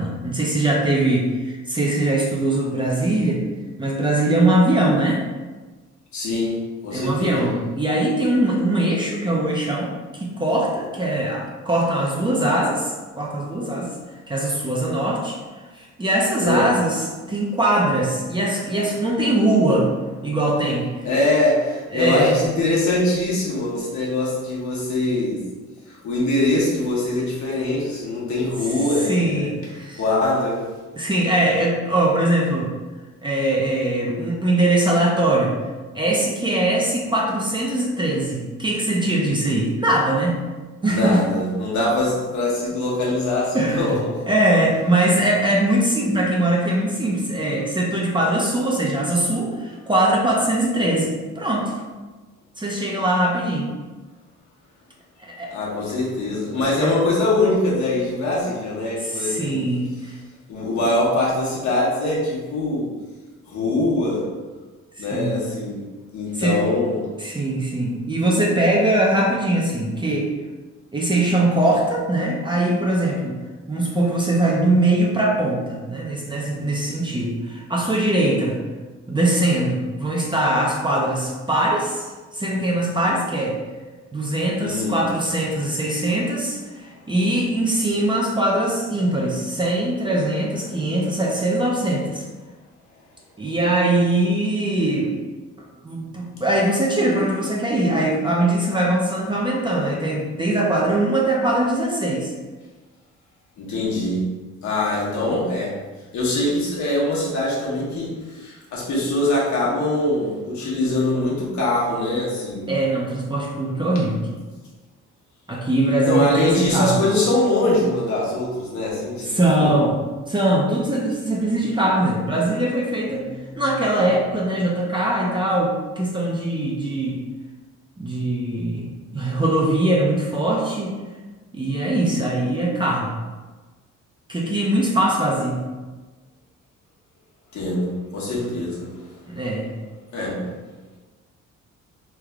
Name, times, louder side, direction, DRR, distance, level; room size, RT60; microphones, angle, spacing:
voice 1, 0.0-3.4 3.8-5.2 6.9-13.9 14.3-15.4 15.7-19.9 20.2-21.0 21.9-22.4 29.0-30.0 31.0-32.7 33.2-35.5 35.9-40.4 40.8-41.2 43.5-44.0 44.3-51.7 52.6-53.7 55.2-55.5 56.8-56.9 59.0-60.2 65.0-65.4 66.4-66.6 67.2-70.3 70.9-73.4 73.7-78.6 79.1-83.6 84.1-92.2 93.4-95.1 95.8-102.3 112.7-114.4 115.5-117.0 119.3-119.9 120.3-123.2 123.6-127.2 128.0-128.9 129.1-130.9 131.5-133.1 134.3-135.6 138.4-138.5 139.3-139.7 140.2-140.3, right 1 dB, 15° right, -3 dB, 0.6 m, -21 dB
voice 2, 6.1-6.6 6.8-7.5 16.4-16.7 21.0-25.4 25.9-29.5 30.0-30.6 40.8-44.2 55.5-59.6 60.5-62.9 63.5-64.2 65.0-65.8 66.1-67.1 84.6-85.0 103.6-104.2 104.6-105.7 106.1-112.7 116.0-119.8 123.2-123.6 137.5-138.9 140.1-140.4, left 2 dB, 65° left, -5 dB, 1.2 m, -23 dB
3.3 x 3.1 x 2.4 m, 1.3 s
cardioid pair, 90°, 30 cm